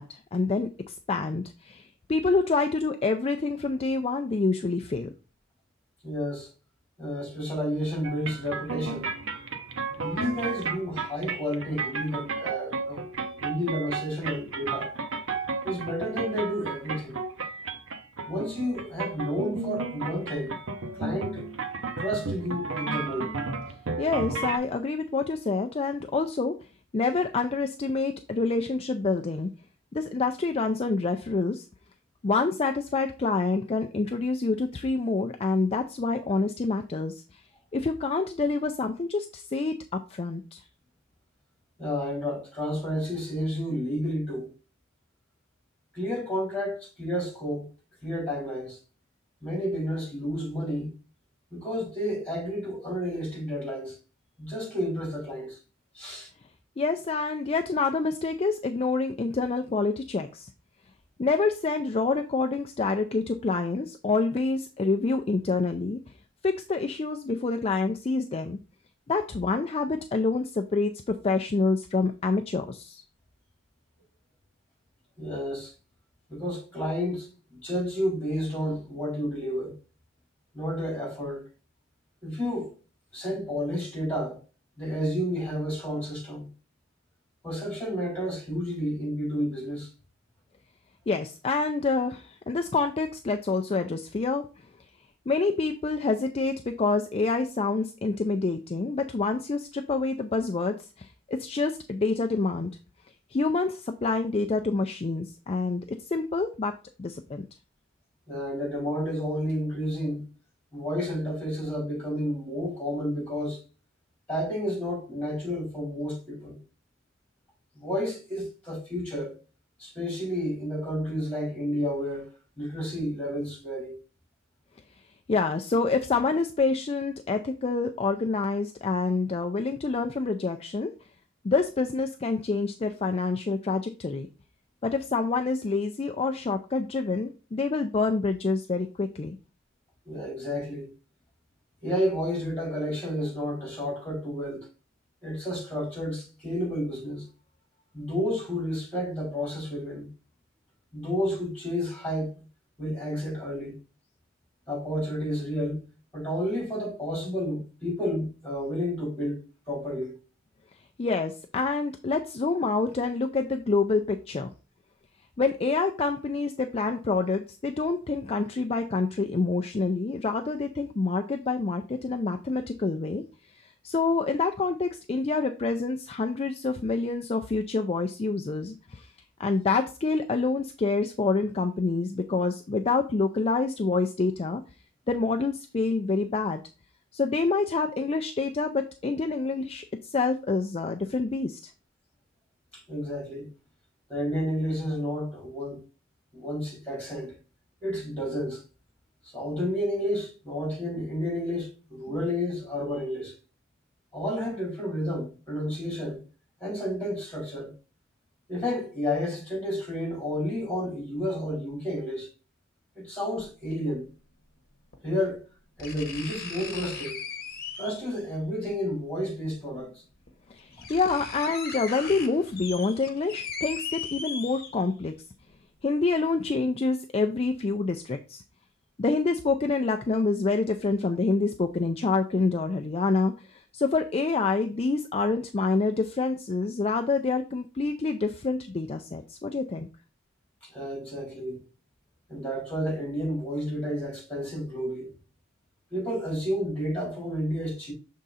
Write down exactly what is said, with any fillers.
and then expand. People who try to do everything from day one, they usually fail. Yes, uh, specialization builds reputation. These guys do high quality Hindi, con- uh, no, Hindi conversational data. It's better than they do everything. Once you have known for one thing, client trust you with the goal. Yes, I agree with what you said. And also, never underestimate relationship building. This industry runs on referrals. One satisfied client can introduce you to three more, and that's why honesty matters. If you can't deliver something, just say it upfront. Uh, and uh, transparency saves you legally too. Clear contracts, clear scope, clear timelines. Many beginners lose money because they agree to unrealistic deadlines just to impress the clients. Yes, and yet another mistake is ignoring internal quality checks. Never send raw recordings directly to clients, always review internally, fix the issues before the client sees them. That one habit alone separates professionals from amateurs. Yes, because clients judge you based on what you deliver, not your effort. If you send polished data, they assume you have a strong system. Perception matters hugely in B two B business. Yes, and uh, in this context, let's also address fear. Many people hesitate because A I sounds intimidating, but once you strip away the buzzwords, it's just data demand. Humans supplying data to machines, and it's simple but disciplined. And the demand is only increasing. Voice interfaces are becoming more common because typing is not natural for most people. Voice is the future, especially in the countries like India where literacy levels vary. Yeah, so if someone is patient, ethical, organized, and uh, willing to learn from rejection, this business can change their financial trajectory. But if someone is lazy or shortcut driven, they will burn bridges very quickly. Yeah, exactly. A I voice data collection is not a shortcut to wealth. It's a structured, scalable business. Those who respect the process will win. Those who chase hype will exit early. The opportunity is real, but only for the possible people uh, willing to build properly. Yes, and let's zoom out and look at the global picture. When A I companies they plan products, they don't think country by country emotionally, rather they think market by market in a mathematical way. So in that context, India represents hundreds of millions of future voice users, and that scale alone scares foreign companies because without localized voice data, their models fail very bad. So they might have English data, but Indian English itself is a different beast. Exactly. The Indian English is not one one accent. It's dozens. South Indian English, North Indian Indian English, rural English, urban English. All have different rhythm, pronunciation, and sentence structure. If an A I assistant is trained only on U S or U K English, it sounds alien. Here, and the users don't trust it. Trust is everything in voice-based products. Yeah, and uh, when we move beyond English, things get even more complex. Hindi alone changes every few districts. The Hindi spoken in Lucknow is very different from the Hindi spoken in Jharkhand or Haryana. So for A I, these aren't minor differences, rather, they are completely different data sets. What do you think? Uh, exactly. And that's why the Indian voice data is expensive globally. People assume data from India is cheap.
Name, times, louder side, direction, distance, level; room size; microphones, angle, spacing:
voice 1, 0.0-5.1 24.0-26.6 26.9-29.5 29.9-31.6 32.2-37.4 37.7-40.6 56.8-60.5 61.2-66.0 66.4-68.6 69.1-73.0 91.1-94.4 95.3-102.7 103.3-107.5 125.3-130.9 131.4-134.3 134.8-139.4 161.0-164.5 165.4-173.2 173.5-179.1 179.4-184.6 185.1-186.6 187.1-191.7 220.5-225.1 225.8-228.4 229.0-239.9, left 4 dB, 30° left, 0.4 m, -27 dB
voice 2, 6.0-6.5 7.0-9.1 9.9-13.0 13.4-14.9 15.6-17.2 18.3-20.5 20.9-21.5 22.0-23.3 41.8-44.5 45.9-47.7 48.0-48.8 49.4-50.9 51.5-54.0 54.4-55.6 55.9-56.3 75.2-75.7 76.3-79.8 80.5-81.4 82.2-82.7 83.1-84.4 84.8-86.5 87.4-89.9 108.3-110.2 110.7-113.6 114.3-116.6 117.7-119.3 119.8-122.3 122.6-123.9 140.0-140.9 141.8-144.7 145.2-147.3 147.9-150.1 150.9-152.4 152.8-153.7 154.7-155.8 156.1-160.2 192.7-193.5 194.1-195.8 196.3-197.3 197.8-198.6 199.3-203.3 204.1-206.2 206.6-207.7 208.5-212.3 213.0-214.1 215.0-215.4 215.8-217.2 217.8-220.0 220.8-220.9 240.6-241.6 242.3-245.1 245.9-247.9, equal, 5° left, 3.8 m, -31 dB
sound 1, 8.0-24.6, right 4 dB, 75° right, 0.9 m, -33 dB
sound 2, 213.4-213.5 214.9-215.0 215.8-218.2 219.5-219.6 220.3-220.4 220.6-225.0 225.5-225.6, left 6 dB, 50° left, 1.1 m, -38 dB
6.7 x 3.6 x 4.1 m
head